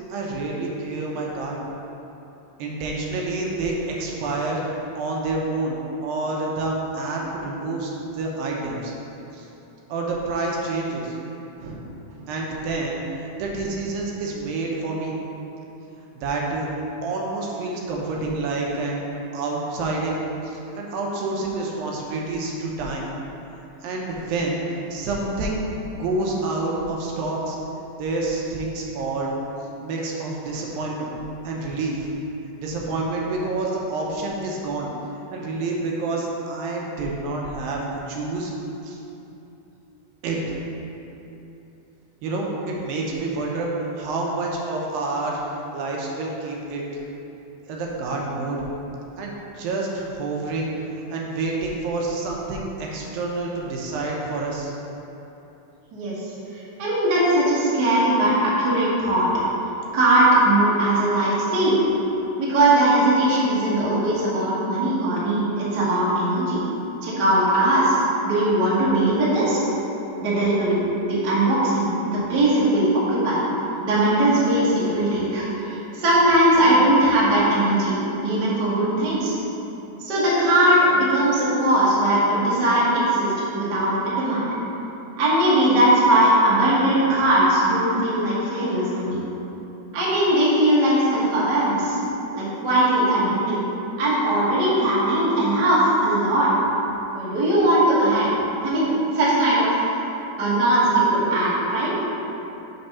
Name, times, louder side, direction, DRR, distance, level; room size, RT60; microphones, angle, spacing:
voice 1, 0.1-1.6 2.6-8.9 9.3-9.5 9.9-11.2 11.6-11.8 12.3-15.2 16.2-19.0 19.3-20.2 20.4-23.1 23.8-24.6 24.9-25.6 25.9-27.6 28.0-29.3 29.8-31.1 31.4-32.1 32.6-34.9 35.3-38.5 38.8-39.0 40.2-40.4 42.2-46.8 47.7-48.6 49.2-54.7, right 2 dB, 80° right, -2 dB, 2.5 m, -28 dB
voice 2, 56.8-59.3 59.9-61.8 62.4-66.6 67.0-69.6 70.2-73.4 73.8-78.0 78.2-79.4 80.0-84.5 85.2-89.2 89.9-92.0 92.3-93.6 94.0-96.5 97.1-98.3 98.6-99.8 100.4-101.9, right 1 dB, 60° right, -8 dB, 1.0 m, -20 dB
6.5 x 3.5 x 5.5 m, 3.0 s
omnidirectional pair, 4.1 m